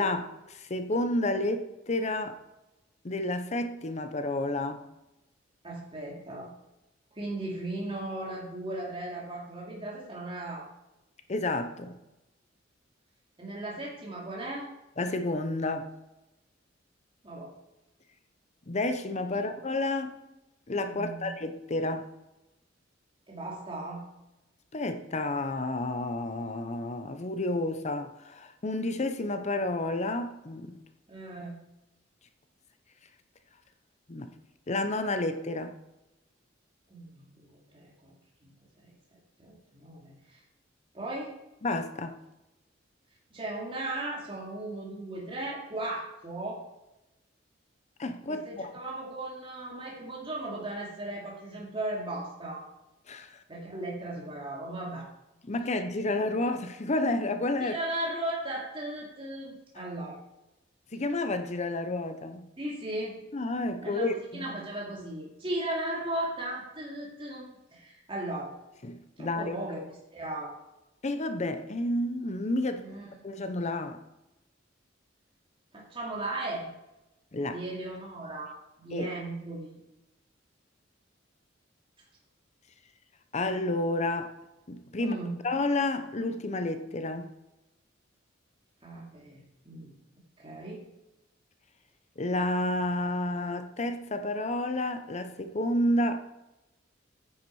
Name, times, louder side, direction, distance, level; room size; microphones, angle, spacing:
voice 1, 0.0-2.4 3.0-4.8 11.3-12.0 15.0-15.9 18.7-20.2 20.7-22.1 24.7-30.8 34.1-34.3 34.7-35.7 41.6-42.2 48.0-48.7 53.1-53.3 55.4-57.8 60.9-62.5 63.3-64.5 68.8-69.6 71.0-72.9 73.2-74.0 77.3-77.6 78.9-79.1 83.3-84.4 84.7-85.2 85.4-87.3 92.2-96.2, left 2 dB, 35° left, 0.7 m, -30 dB
voice 2, 5.6-6.5 7.2-10.7 13.4-14.7 17.2-17.5 19.3-19.5 20.9-21.3 23.3-24.0 31.1-31.6 36.9-38.1 38.4-38.5 38.8-38.9 39.4-40.4 40.9-41.3 43.3-46.6 48.3-52.7 53.5-55.1 57.6-60.2 62.6-63.2 63.8-64.1 64.3-68.5 69.2-69.9 70.1-70.6 72.8-73.0 75.7-76.7 77.5-79.8 85.0-85.3 88.8-89.9 90.4-90.8, right 1 dB, 30° right, 2.5 m, -37 dB
9.7 x 7.0 x 4.8 m
head